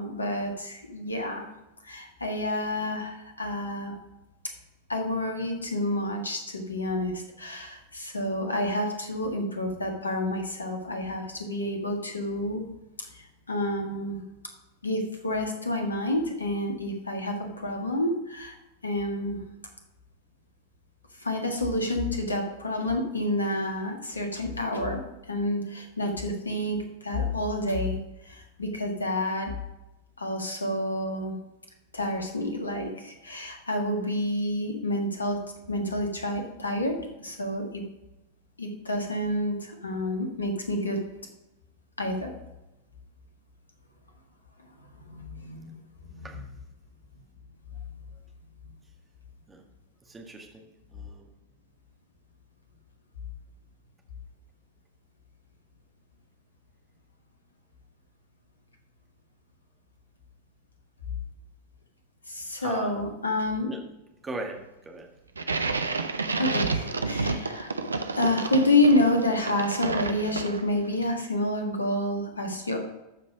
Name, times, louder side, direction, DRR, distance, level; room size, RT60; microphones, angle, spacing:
voice 1, 0.0-1.5 1.8-4.0 4.9-12.6 13.0-14.2 14.8-18.5 18.8-19.4 21.1-29.5 30.2-31.4 31.9-35.4 35.7-37.8 38.6-41.0 42.0-42.3 44.8-45.7 46.1-46.3 62.3-63.7 66.4-67.7 68.2-72.8, left 1 dB, 80° left, 3 dB, 1.7 m, -29 dB
voice 2, 50.0-51.3 62.6-63.0 63.7-63.8 64.2-65.1, right 2 dB, 15° right, 2 dB, 1.7 m, -39 dB
sound 1, 65.3-70.9, right 3 dB, 75° right, 0.6 m, -30 dB
13.5 x 5.3 x 5.2 m, 0.97 s
figure-of-eight pair, 90°, 0 cm